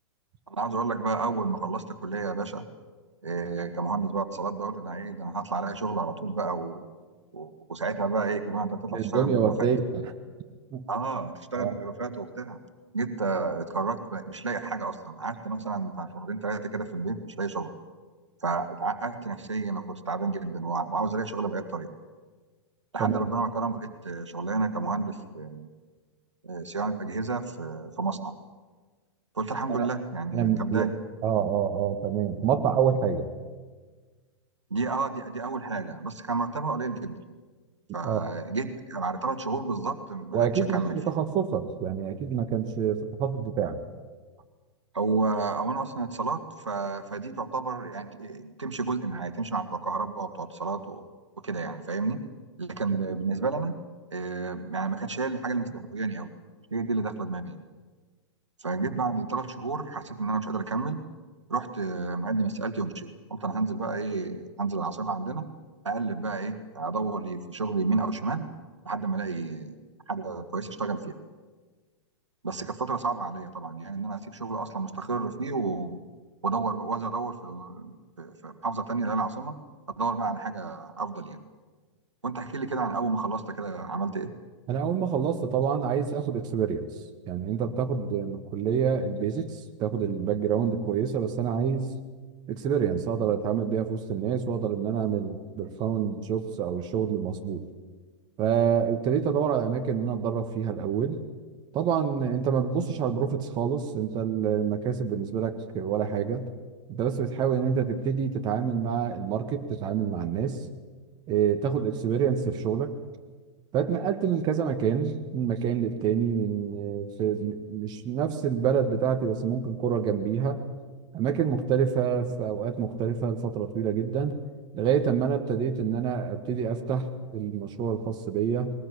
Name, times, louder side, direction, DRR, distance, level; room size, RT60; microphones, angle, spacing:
voice 1, 0.5-2.7 3.2-6.8 7.3-9.6 10.9-12.6 12.9-17.7 18.4-21.9 22.9-25.7 26.4-28.3 29.4-31.0 34.7-37.2 37.9-41.0 44.9-51.0 51.4-52.2 52.6-53.8 54.1-56.3 56.7-57.6 58.6-61.0 61.5-65.4 65.8-68.4 68.9-69.8 70.1-71.1 72.4-76.0 76.4-79.5 80.0-81.4 82.2-84.3, right 3 dB, 75° right, 8 dB, 1.8 m, -31 dB
voice 2, 8.9-9.9 10.7-10.8 11.5-11.7 23.0-23.2 29.7-29.9 30.3-30.9 31.2-33.3 38.0-38.2 40.3-43.8 84.7-86.9 87.3-89.5 89.8-91.9 92.5-97.6 98.4-101.2 101.7-106.5 106.9-110.6 111.3-112.9 113.7-120.6 121.1-124.4 124.7-127.1 127.3-128.7, right 7 dB, 30° right, 6 dB, 1.7 m, -27 dB
20.5 x 19.5 x 8.6 m, 1.4 s
figure-of-eight pair, 105°, 15 cm